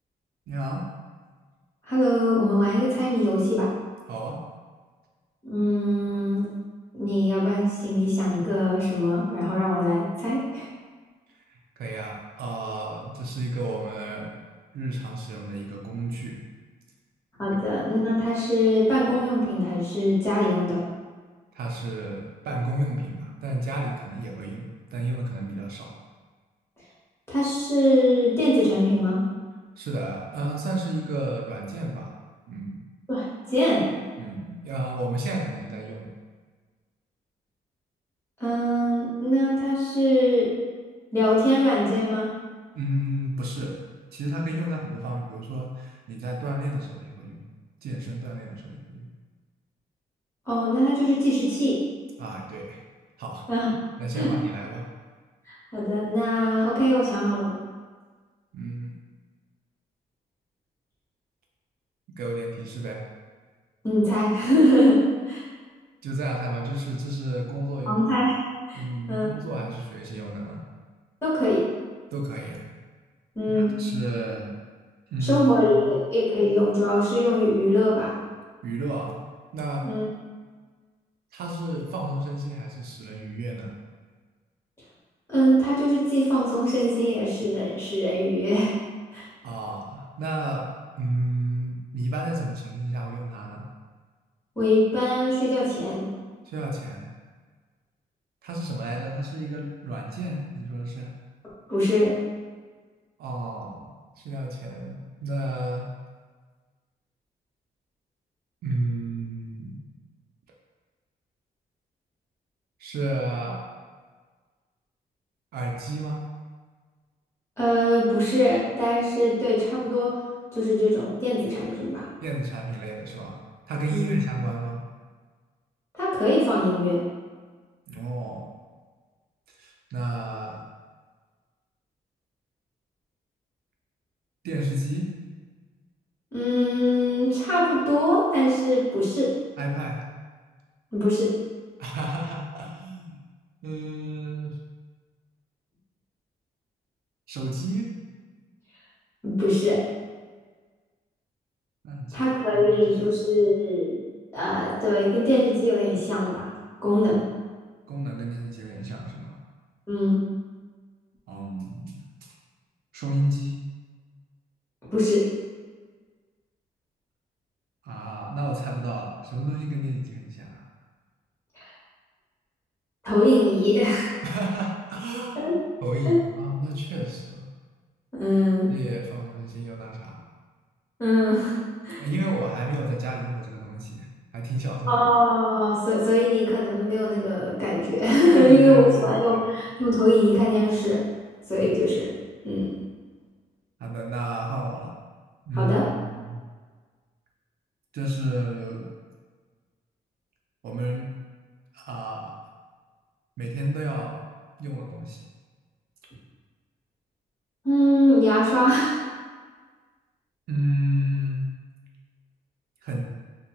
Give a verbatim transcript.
你好。Hello，我们玩一个猜谜游戏吧。好啊。嗯，你要不要心里想一个什么，然后让我来猜？可以啊。呃，这是一个我们日常使用的一个工具。好的，那它是办公用品还是家里用的？它是办公用品吧，但家里可能也会用，但用的可能比较少。它是电子产品吗？是的，呃，算是一个软件吧。嗯软件。嗯，呃，我们现在可能也在用。嗯，那它是聊天软件吗？嗯，不是，其实它可以用在很多方面，比如说你在锻炼的时候也会用，健身锻炼的时候也会用。哦，那它就是计时器。啊，对。好，啊，那先吧，你来吧。好的，那 OK，我想好了。嗯，给我点提示呗。你猜。就这样猜吗？就是这是工作用的吗？盲猜。嗯，嗯，工作还是学习用的呢？都可以。都可以。那这嗯，是生活里嗯也也可以用，主要是用于娱乐吧。娱乐啊。那嗯。它是放松身心还是使人愉悦呢？嗯，它就是既放松身心，也是能使人愉悦。啊，那嗯，你一般在什么情境下会用它呢？我一般睡觉前。睡觉前。它是什么来着？它是一个软件，你说的是？不是。哦，睡觉前。那嗯，是耳机吗？呃，不是，但是对，差不多就是这种电子产品吧。电子产品类的是吧？它跟音乐嗯，相关吗？它可以放音乐。哦，那电视机嗯，差不多，但是不是。，iPad。不是。嗯，手机。不是。那这它可以就是呃，对，跟电视机有点像吧，功能。功能跟电视机有点像是吗？嗯，嗯，收音机。不是。啊，那我猜不到了，什么东西跟电视机很像啊？投影仪。投影仪啊，那确实啊，嗯这也放松身心又那啥。嗯。因为我还没有在家里用过这个东西，还挺小众的。哦，所所以你可能没有那个感觉，因为我对对对喜欢用对对。用投影仪看电视，所以就是嗯，好的，那换我了。好的。嗯，这是我们啊、每天都要用的东西。嗯，牙刷。嗯，很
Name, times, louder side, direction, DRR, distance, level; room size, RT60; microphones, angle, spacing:
voice 1, 0.5-0.9 4.1-4.4 11.8-14.4 14.7-16.4 21.5-25.9 29.8-32.2 32.5-32.8 34.2-36.1 42.7-43.8 44.1-47.4 47.8-49.1 52.2-52.8 53.2-53.5 54.0-54.8 58.5-58.9 62.2-63.0 66.0-68.0 68.7-70.6 72.1-72.7 73.5-74.6 75.1-76.0 78.6-79.2 79.5-79.9 81.3-83.7 89.4-90.7 91.0-93.7 96.5-97.1 98.4-101.1 103.2-105.9 108.6-109.8 112.8-113.6 115.5-116.3 122.2-123.4 123.7-124.8 127.9-128.5 129.6-130.6 134.4-135.1 139.6-140.0 141.8-143.2 143.6-144.6 147.3-147.9 151.8-152.2 152.5-153.4 157.9-159.4 161.3-162.0 162.9-163.6 167.8-170.6 174.2-177.5 178.7-180.2 182.0-184.1 184.3-185.1 188.3-189.4 193.8-194.9 195.5-196.4 197.9-198.9 200.6-201.1 201.7-202.4 203.4-204.2 204.6-205.2 210.5-211.5 212.8-213.0, right 1 dB, 75° right, 0 dB, 0.4 m, -31 dB
voice 2, 1.9-3.7 5.4-6.5 6.9-10.7 17.4-20.8 27.3-29.2 33.1-33.2 33.5-33.8 38.4-40.5 41.1-42.3 50.5-51.8 53.5-53.7 54.1-54.3 55.7-57.5 63.8-65.0 65.3-65.4 67.9-68.4 68.7-68.8 69.1-69.4 71.2-71.6 73.4-73.7 75.2-78.1 79.8-80.0 85.3-88.7 89.1-89.2 94.6-96.1 101.7-102.1 117.6-120.1 120.5-122.0 123.9-124.2 126.0-127.0 136.3-139.3 140.9-141.3 149.2-149.8 152.1-154.0 154.3-156.5 156.8-157.3 159.9-160.2 164.9-165.2 173.0-174.2 175.4-175.6 176.1-176.2 178.1-178.7 181.0-181.6 181.8-182.0 184.9-191.0 191.5-192.1 192.4-192.7 195.5-195.8 207.6-209.0, left 1 dB, 15° left, -9 dB, 0.9 m, -22 dB
2.7 x 2.2 x 2.9 m, 1.4 s
wide cardioid pair, 165°, 16 cm